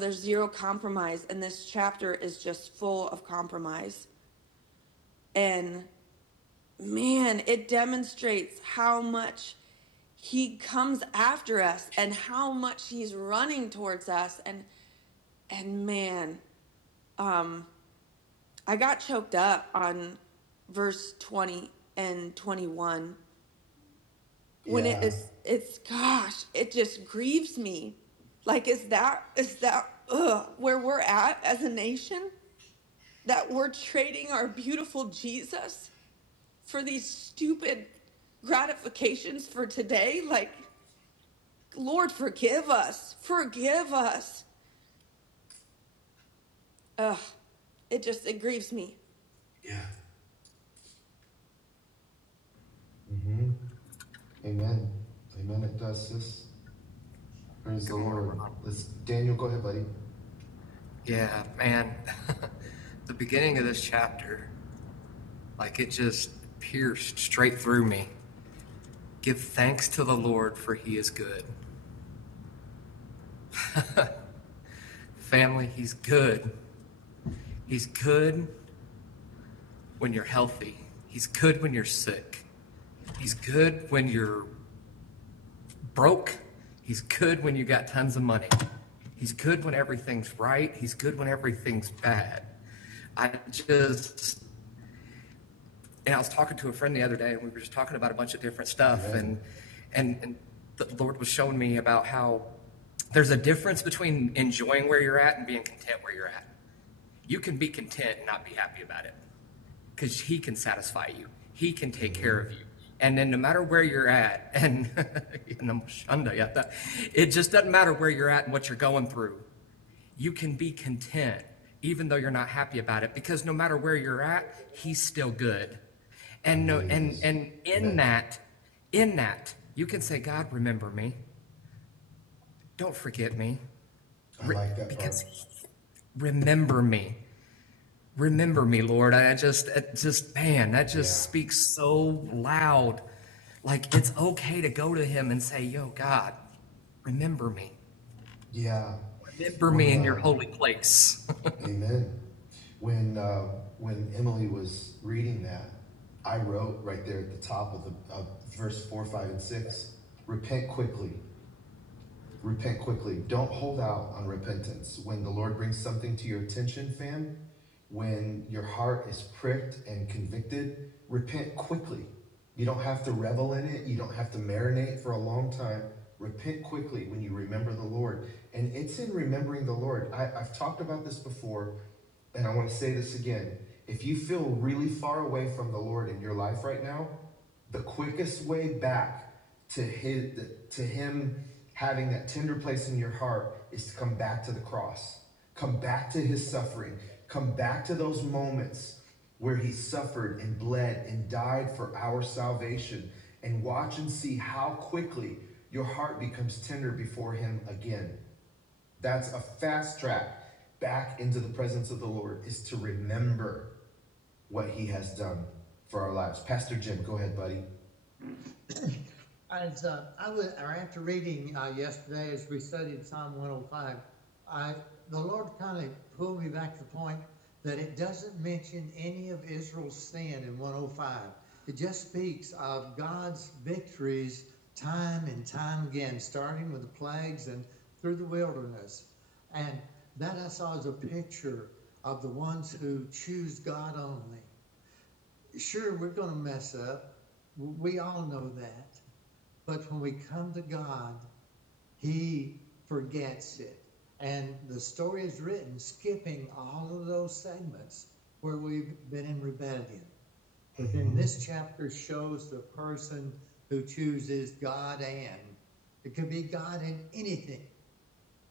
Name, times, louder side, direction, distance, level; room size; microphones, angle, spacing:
voice 1, 0.0-4.0 5.3-5.9 6.8-9.5 10.2-14.6 15.5-16.4 17.2-17.6 18.7-20.2 20.7-21.7 22.0-23.1 24.7-25.1 25.4-27.9 28.5-32.3 33.2-35.8 36.7-37.9 38.4-40.7 41.7-44.4 47.0-47.3 47.9-48.9, right 4 dB, 25° right, 0.3 m, -30 dB
voice 2, 24.6-25.1 32.6-32.7 33.0-33.2 49.6-49.9 50.8-50.9 53.1-53.5 54.4-54.9 55.3-56.4 57.6-59.9 98.9-99.3 112.0-112.4 126.5-127.3 127.7-128.0 134.4-135.2 140.9-141.3 148.5-149.0 149.2-150.3 151.6-152.2 152.5-155.7 156.2-159.9 160.3-161.2 162.4-167.3 167.9-170.7 171.1-172.1 172.6-175.9 176.2-181.7 182.3-183.5 183.9-187.1 187.7-189.1 189.7-191.3 191.7-193.5 193.7-195.2 195.6-198.9 199.4-205.3 205.7-208.1 209.0-210.5 210.8-213.6 214.5-215.5 215.9-217.6 260.7-261.3, right 1 dB, 5° left, 2.6 m, -33 dB
voice 3, 58.0-59.0 60.2-74.3 74.6-76.9 77.2-82.5 82.9-85.4 85.6-86.4 86.9-88.7 89.2-95.4 96.0-99.4 99.7-100.3 100.8-102.5 103.1-106.4 107.2-109.1 110.0-115.8 116.1-119.4 120.2-121.4 121.8-124.4 124.8-125.7 126.2-128.2 128.9-131.1 132.8-133.6 134.4-134.6 135.0-135.1 136.1-137.1 138.1-143.0 143.5-146.3 147.0-147.7 148.3-148.4 149.3-151.7 161.9-162.7, left 6 dB, 70° left, 0.5 m, -28 dB
voice 4, 124.4-124.9 159.6-159.8 164.4-164.6 218.2-224.0 224.5-227.2 227.6-234.4 234.8-237.6 238.0-239.0 239.5-239.8 240.2-241.7 242.0-244.5 244.9-245.0 245.5-247.0 247.6-248.9 249.7-251.2 252.0-252.5 252.9-253.8 254.2-258.0 258.4-260.1 260.8-263.3 263.7-265.5 266.0-267.6, right 2 dB, 45° right, 1.0 m, -37 dB
24.0 x 9.7 x 3.4 m
head